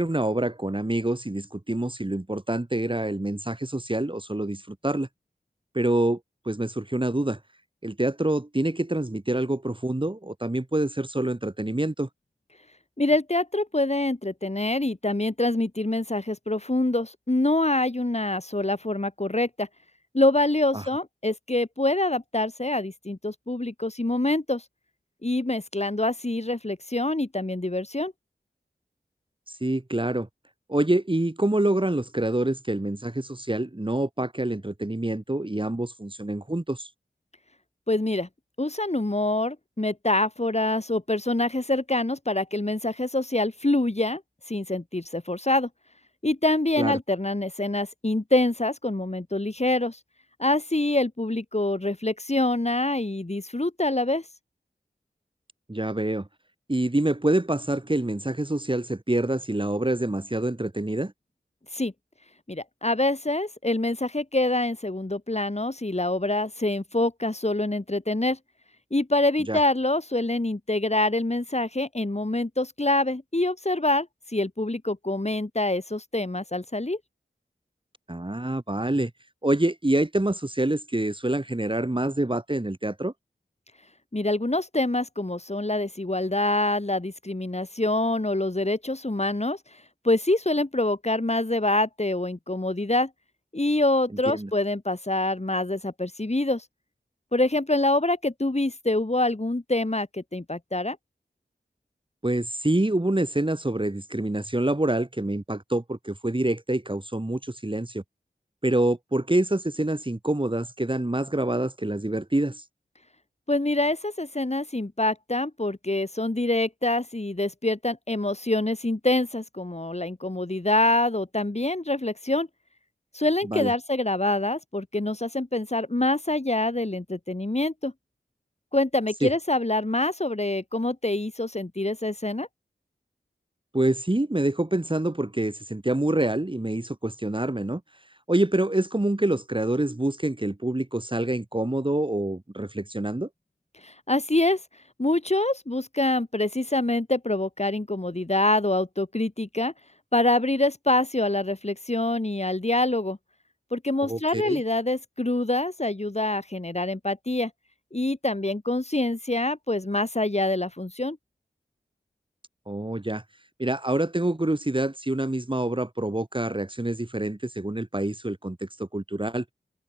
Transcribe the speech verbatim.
una obra con amigos y discutimos si lo importante era el mensaje social o solo disfrutarla. Pero pues me surgió una duda. ¿El teatro tiene que transmitir algo profundo o también puede ser solo entretenimiento? Mira, el teatro puede entretener y también transmitir mensajes profundos. No hay una sola forma correcta. Lo Ajá. valioso es que puede adaptarse a distintos públicos y momentos, y mezclando así reflexión y también diversión. Sí, claro. Oye, ¿y cómo logran los creadores que el mensaje social no opaque al entretenimiento y ambos funcionen juntos? Pues mira, usan humor, metáforas o personajes cercanos para que el mensaje social fluya sin sentirse forzado. Y también Claro. alternan escenas intensas con momentos ligeros. Así el público reflexiona y disfruta a la vez. Ya veo. Y dime, ¿puede pasar que el mensaje social se pierda si la obra es demasiado entretenida? Sí, mira, a veces el mensaje queda en segundo plano si la obra se enfoca solo en entretener, y para Ya. evitarlo suelen integrar el mensaje en momentos clave y observar si el público comenta esos temas al salir. Ah, vale. Oye, ¿y hay temas sociales que suelen generar más debate en el teatro? Mira, algunos temas como son la desigualdad, la discriminación o los derechos humanos, pues sí suelen provocar más debate o incomodidad, y otros Entiendo. pueden pasar más desapercibidos. Por ejemplo, en la obra que tú viste, ¿hubo algún tema que te impactara? Pues sí, hubo una escena sobre discriminación laboral que me impactó porque fue directa y causó mucho silencio. Pero, ¿por qué esas escenas incómodas quedan más grabadas que las divertidas? Pues mira, esas escenas impactan porque son directas y despiertan emociones intensas como la incomodidad o también reflexión. Suelen Vale. quedarse grabadas porque nos hacen pensar más allá del entretenimiento. Cuéntame, Sí. ¿quieres hablar más sobre cómo te hizo sentir esa escena? Pues sí, me dejó pensando porque se sentía muy real y me hizo cuestionarme, ¿no? Oye, pero ¿es común que los creadores busquen que el público salga incómodo o reflexionando? Así es, muchos buscan precisamente provocar incomodidad o autocrítica para abrir espacio a la reflexión y al diálogo, porque Ok. mostrar realidades crudas ayuda a generar empatía y también conciencia, pues más allá de la función. Oh, ya. Mira, ahora tengo curiosidad si una misma obra provoca reacciones diferentes según el país o el contexto cultural.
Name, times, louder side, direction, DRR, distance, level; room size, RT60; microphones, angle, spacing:
voice 1, 0.0-5.1 5.7-6.2 6.4-7.4 7.8-12.1 20.7-20.9 29.5-30.3 30.7-36.9 46.8-47.0 55.7-56.3 56.7-61.1 69.5-69.6 78.1-79.1 79.4-83.1 94.2-94.5 102.2-108.0 108.6-112.6 123.4-123.7 129.2-129.3 133.7-137.8 138.3-143.3 154.0-154.6 162.7-163.2 163.6-169.4, right 1 dB, 25° right, 3.1 m, -26 dB
voice 2, 13.0-19.7 20.1-24.6 25.2-28.1 37.9-38.3 38.6-44.2 44.5-45.7 46.2-50.0 50.4-54.2 61.7-61.9 62.5-68.4 68.9-77.0 84.1-89.6 90.0-93.1 93.5-96.6 97.3-101.0 113.5-122.5 123.1-127.9 128.7-132.5 143.8-144.6 145.0-149.7 150.1-153.2 153.7-157.5 157.9-161.2, left 2 dB, 35° left, 5.6 m, -25 dB
open air
wide cardioid pair, 45°, 19 cm